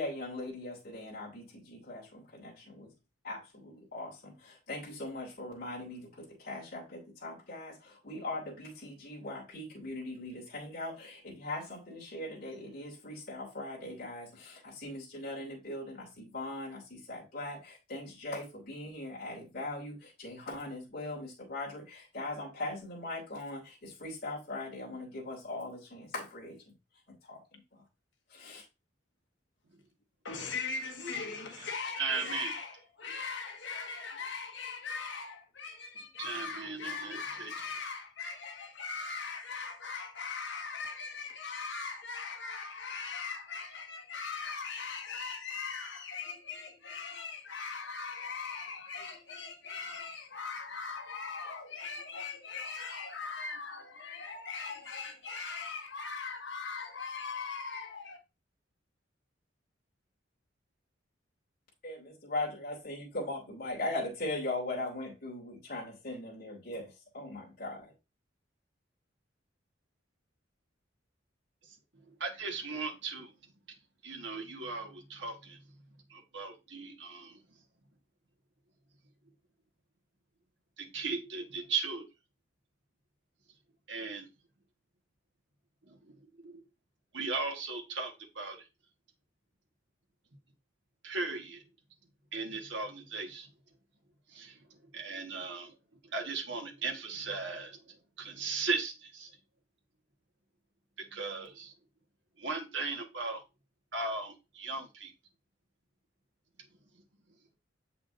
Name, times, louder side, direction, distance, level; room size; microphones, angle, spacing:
voice 1, 0.0-2.9 3.2-26.7 27.3-27.4 28.3-28.6 61.8-66.9 67.1-67.9, left 2 dB, 50° left, 2.8 m, -40 dB
voice 2, 30.2-58.2, left 5 dB, 70° left, 1.3 m, -40 dB
voice 3, 32.0-32.6 36.2-37.5 71.7-73.3 74.0-75.6 76.1-77.4 80.8-82.0 83.9-84.3 85.8-86.6 87.1-88.7 91.0-91.6 92.3-93.5 94.3-95.7 96.1-99.3 101.0-101.7 102.4-103.4 103.9-105.1, right 4 dB, 70° right, 1.6 m, -37 dB
7.4 x 5.8 x 2.6 m
head